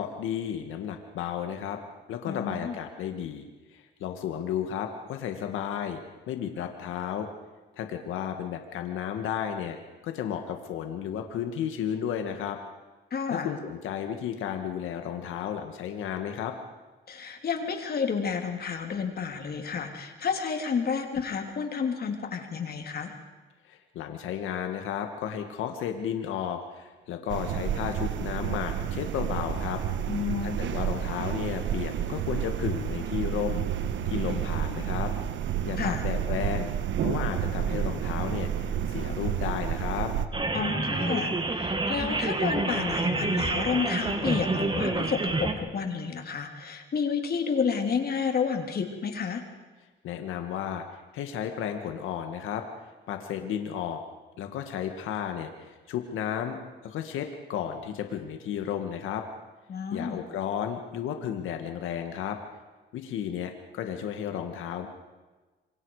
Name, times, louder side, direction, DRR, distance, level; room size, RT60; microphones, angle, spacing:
voice 1, 0.0-1.8 2.1-7.3 7.8-9.8 10.0-12.6 13.3-16.6 23.6-29.8 30.4-33.7 34.0-35.1 35.6-36.7 37.0-40.1 50.0-50.9 51.1-54.0 54.4-59.3 59.9-62.4 62.9-64.9, left 9 dB, 90° left, 5 dB, 1.8 m, -33 dB
voice 2, 2.3-2.8 13.1-13.5 17.1-23.1 30.1-30.7 35.8-36.1 40.5-49.4 59.7-60.2, left 6 dB, 50° left, 4 dB, 3.5 m, -30 dB
sound 1, 27.3-40.3, right 9 dB, 70° right, 1.4 m, -30 dB
sound 2, 40.3-45.5, right 2 dB, 25° right, 2.3 m, -28 dB
27.5 x 23.5 x 5.0 m, 1.2 s
cardioid pair, 90°, 20 cm